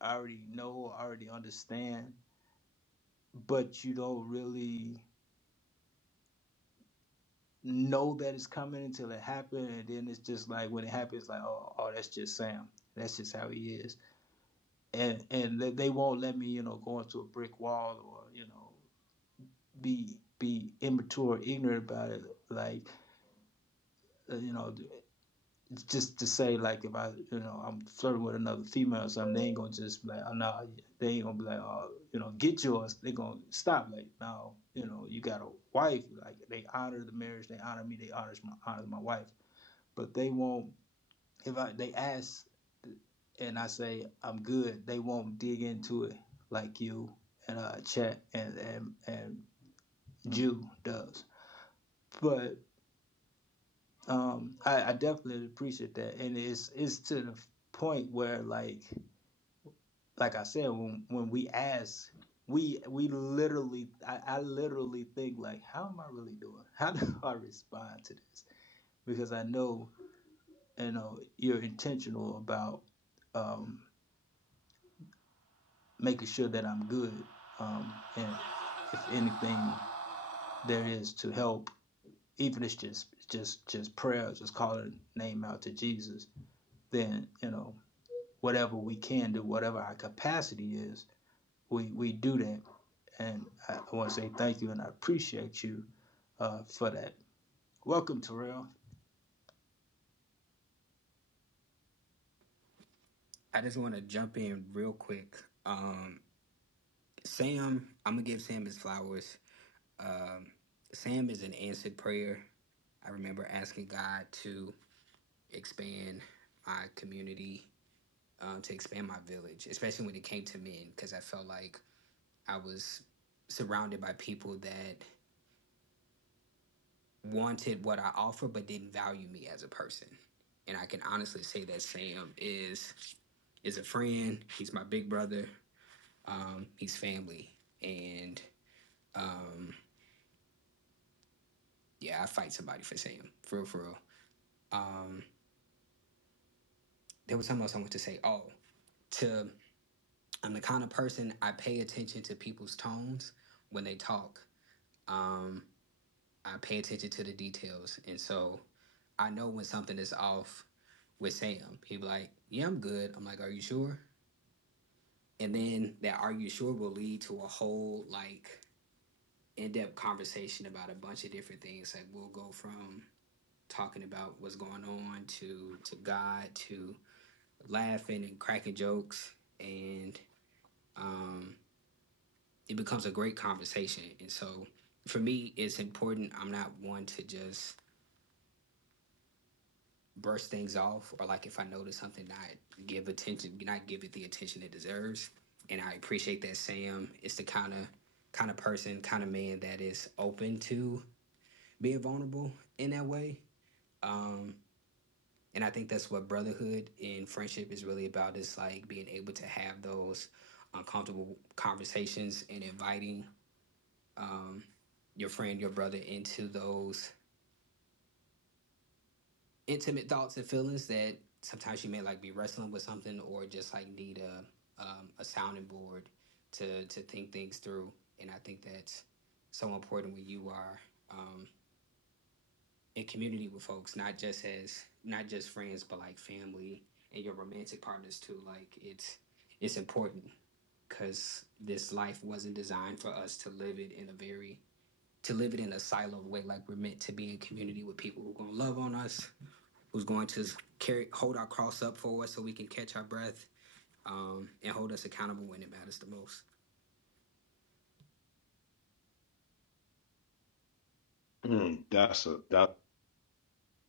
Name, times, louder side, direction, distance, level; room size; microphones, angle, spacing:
voice 1, 0.0-2.1 3.3-5.0 7.6-12.7 13.0-13.9 14.9-18.7 19.4-19.5 19.7-23.0 24.3-25.0 25.7-39.3 39.6-40.7 41.4-42.4 42.8-43.0 43.4-46.2 46.5-47.1 47.4-49.4 50.2-51.7 52.1-52.6 54.0-57.4 57.7-59.0 60.2-68.2 68.6-68.8 69.1-70.1 70.8-72.8 73.3-73.8 75.0-75.1 76.0-77.2 77.6-79.8 80.6-81.6 82.0-86.5 86.9-87.8 88.1-91.0 91.7-92.8 93.1-95.8 96.4-97.1 97.8-98.7, left 1 dB, 15° left, 0.6 m, -37 dB
sound 1, 76.5-80.9, right 3 dB, 85° right, 2.1 m, -42 dB
voice 2, 103.5-106.2 107.2-109.7 110.0-110.5 110.9-112.5 113.0-114.8 115.5-117.7 118.4-121.8 122.5-123.0 123.5-125.2 127.2-130.3 130.7-133.1 133.6-137.5 137.8-138.8 139.1-139.8 142.0-144.3 144.7-145.3 147.3-148.6 149.1-149.7 150.4-154.4 155.1-155.6 156.4-158.7 159.2-164.0 165.4-168.6 169.6-173.1 173.7-177.3 177.6-179.3 179.6-180.3 181.0-181.6 182.7-184.7 185.1-187.8 190.2-195.3 195.7-197.9 198.3-201.1 201.5-203.4 204.0-204.6 205.5-213.3 214.2-214.7 215.2-217.2 219.7-224.5 224.8-226.1 226.5-227.9 228.2-229.0 229.5-231.5 233.0-236.8 237.1-239.2 239.6-240.4 240.9-244.6 245.2-249.6 249.9-256.4, right 4 dB, 55° right, 0.6 m, -39 dB
voice 3, 261.4-262.7, left 7 dB, 65° left, 0.4 m, -29 dB
12.0 x 7.2 x 4.0 m
head